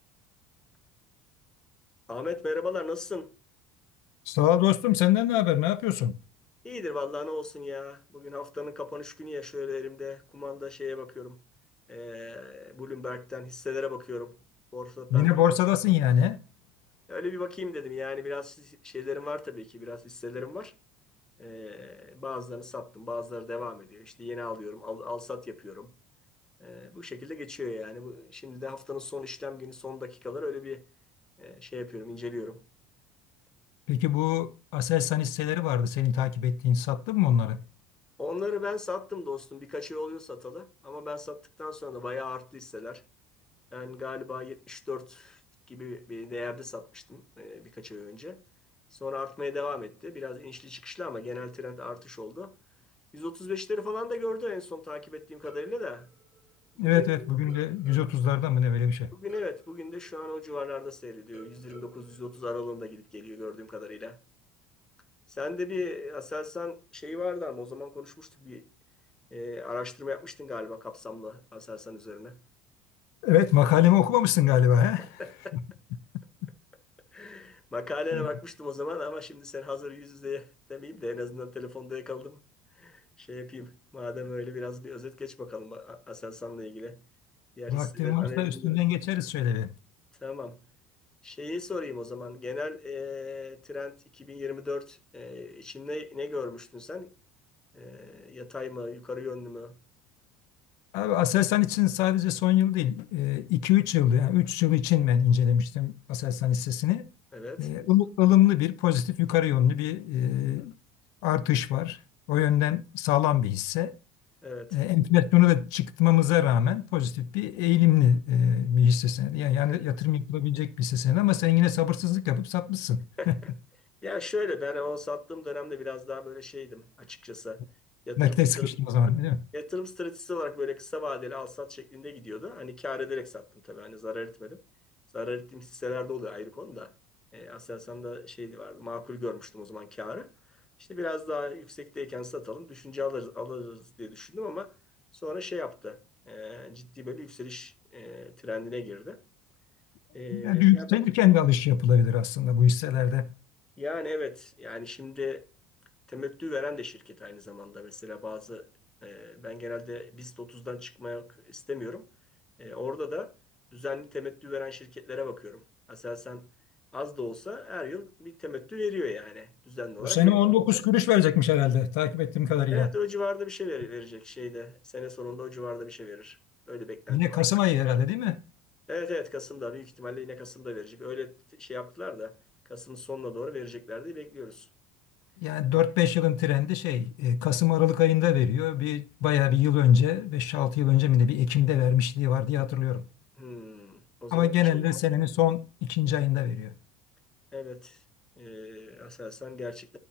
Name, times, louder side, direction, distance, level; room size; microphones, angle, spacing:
voice 1, 2.1-3.3 6.6-11.4 11.9-14.3 14.7-15.5 17.1-20.7 21.4-25.9 26.6-30.8 31.4-32.6 38.2-43.0 43.7-45.4 45.7-48.4 48.9-52.5 53.1-56.1 56.7-57.3 59.1-64.2 65.3-68.7 69.3-72.4 75.2-75.6 77.1-82.4 82.8-87.0 87.6-88.8 90.2-90.6 91.2-97.1 97.7-99.8 107.3-107.7 114.4-114.8 119.7-119.9 123.2-123.5 124.0-127.6 128.1-128.7 129.5-134.6 135.1-136.9 137.3-140.3 140.9-144.7 145.2-146.0 146.3-149.2 150.1-151.0 153.8-155.4 156.1-158.7 159.0-162.0 162.6-163.3 163.7-165.6 165.9-166.5 166.9-170.3 172.7-176.4 176.7-177.4 178.9-182.3 182.7-184.7 193.4-194.8 197.5-198.0 198.4-200.0, left 3 dB, 10° left, 0.9 m, -37 dB
voice 2, 4.3-6.2 15.1-16.4 33.9-37.6 56.8-59.1 73.2-75.2 75.5-75.6 78.1-78.3 87.7-89.7 100.9-107.0 107.6-110.7 111.2-112.0 112.3-113.9 114.7-123.4 128.2-129.4 150.3-153.3 170.0-172.9 177.1-178.4 185.4-193.0 194.3-196.7, left 12 dB, 70° left, 0.7 m, -24 dB
sound 1, 55.5-57.0 57.5-60.9 61.3-63.3, right 4 dB, 15° right, 4.7 m, -55 dB
12.0 x 4.5 x 4.2 m
cardioid pair, 150°, 6 cm